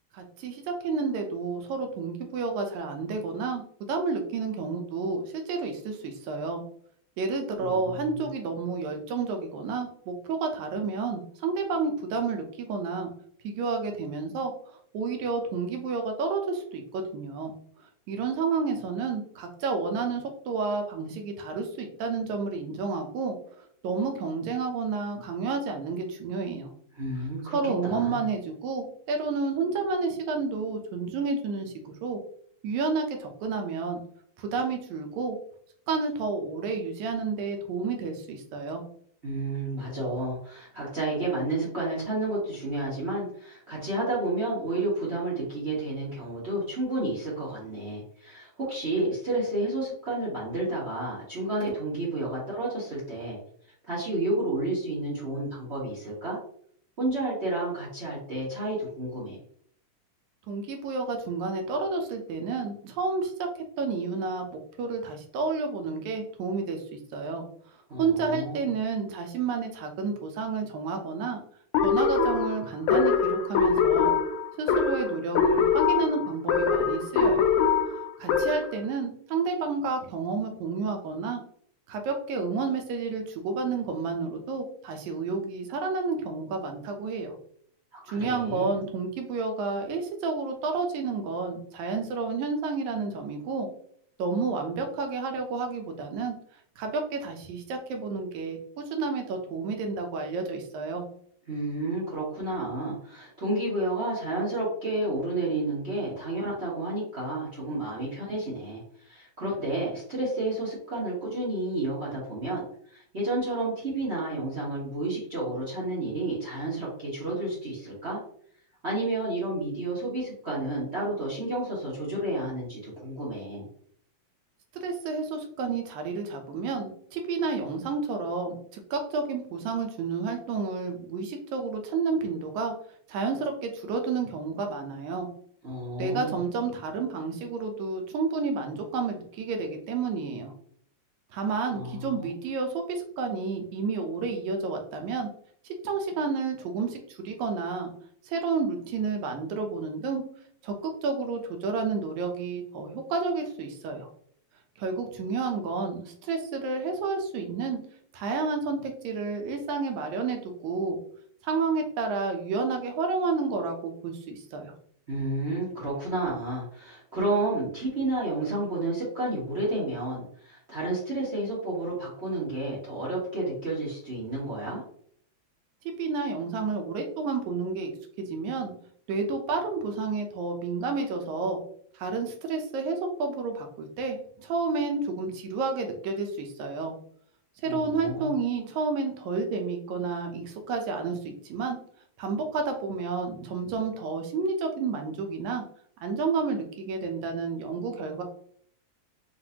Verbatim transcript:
같이 시작했는데도 서로 동기부여가 잘 안 되거나 부담을 느끼는 경우도 실제로 있을 수 있어요. 예를 들어 한쪽이 너무 열정적이거나 목표가 다르면 상대방이 부담을 느끼거나 비교하게 되면서 오히려 동기부여가 떨어질 수도 있거든요. 이런 상황에서는 각자 원하는 속도와 방식이 다를 수 있다는 점을 인정하고 너무 경쟁하거나 강요하지 않는 게 중요해요. 음, 서로 응원만 그렇겠다. 해주고 때로는 혼자만의 시간도 존중해주는 식으로 유연하게 접근하면 부담이 줄고 습관을 더 오래 유지하는 데 도움이 될 수 있어요. 음, 맞아. 각자에게 맞는 습관을 찾는 것도 중요하지만 같이 하다 보면 오히려 부담을 느끼게 되는 경우도 충분히 있을 것 같네. 혹시 스트레스 해소 습관을 만들다가 중간에 동기부여가 떨어졌을 때 다시 의욕을 올릴 수 있는 좋은 방법이 있을까? 혼자 할 때랑 같이 할 때 차이도 궁금해. 동기부여가 중간에 떨어졌을 때는 처음 시작했던 이유나 목표를 다시 떠올려 보는 게 도움이 될 수 있어요. 혼자 할 어, 때는 자신만의 작은 보상을 정하거나 변화 과정을 간단히 기록하면서 스스로의 노력을 확인하는 방법이 많이 쓰여요. 같이 할 때는 상대방과 경험을 공유하거나 가볍게 응원 메시지를 주고받는 것만으로도 다시 의욕이 살아나는 경우가 많다고 해요. 중요한 그래. 건 동기부여가 일시적으로 떨어지는 건 자연스러운 현상이라는 점이고, 너무 완벽하게 하려고 하기보다는 가볍게 다시 시작해보는 게 꾸준함에 더 도움이 된다고 알려져 있어요. 음, 그렇구나. 동기부여가 자연스럽게 오르내리는 게 당연하다고 하니까 조금 마음이 편해지네. 그런데 스트레스 해소 습관을 꾸준히 이어가다 보면 예전처럼 티비나 영상을 무의식적으로 찾는 일이 자연스럽게 줄어들 수도 있을까? 아니면 이런 미디어 소비 습관은 따로 더 신경 써서 조절해야 하는지도 궁금해. 스트레스 해소 습관이 자리를 잡으면 티비나 영상처럼 즉각적인 보상을 주는 활동을 무의식적으로 찾는 빈도가 자연스럽게 줄어드는 경우가 많아요. 뇌가 어, 점점 다른 방식으로도 충분히 만족감을 느끼게 되기 때문이에요. 다만 기존 어. 미디어 소비 습관이 이미 오래 이어져 왔다면 시청 시간을 조금씩 줄이거나 새로운 루틴을 만들어 보는 등 적극적으로 조절하는 노력이 더 효과적일 수 있어요. 결국 중요한 건 스트레스를 해소할 수 있는 다양한 선택지를 일상에 마련해 두고 상황에 따라 유연하게 활용하는 거라고 볼 수 있어요. 음, 그렇구나. 그럼 티비나 영상 보는 습관이 오래되면 다른 스트레스 해소법으로 바꾸는 게 더 어렵게 느껴질 수도 있는 거야? 티비나 영상을 오랫동안 보는 게 익숙해지면 뇌도 빠른 보상에 더 민감해져서 다른 스트레스 해소법으로 바꿀 때 처음엔 조금 지루하게 느껴질 수 있어요. 새로운 어, 활동이 처음엔 덜 재미있거나 익숙하지 않을 수 있지만 반복하다 보면 점점 더 심리적인 만족이나 안정감을 느끼게 된다는 연구 결과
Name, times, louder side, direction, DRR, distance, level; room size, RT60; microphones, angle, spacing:
voice 1, 0.1-6.6 7.2-13.1 13.4-14.5 14.9-17.5 18.1-23.4 23.8-26.7 27.5-32.2 32.6-34.0 34.4-35.4 35.9-38.8 60.5-63.5 63.8-66.8 67.1-67.5 68.0-71.4 71.8-74.1 74.6-77.5 78.2-81.4 81.9-87.4 88.1-93.7 94.2-96.3 96.8-101.0 124.7-132.7 133.1-135.3 136.0-140.5 141.3-145.3 145.6-147.9 148.2-150.2 150.6-154.1 154.8-157.8 158.1-161.0 161.4-164.7 176.0-177.9 178.2-178.7 179.1-181.6 181.9-186.9 187.6-191.8 192.2-195.6 196.0-198.2, right 4 dB, 80° right, 4 dB, 2.2 m, -30 dB
voice 2, 7.6-8.2 26.9-28.2 39.2-53.4 53.9-56.4 57.0-59.4 67.9-68.7 87.9-88.8 101.5-112.6 112.9-118.2 118.8-123.7 135.6-136.4 141.4-142.3 165.1-174.8 187.6-188.3, right 2 dB, 50° right, -7 dB, 0.7 m, -31 dB
sound 1, 71.7-78.8, left 5 dB, 85° left, 2.0 m, -23 dB
5.9 x 2.5 x 2.8 m, 0.62 s
omnidirectional pair, 3.4 m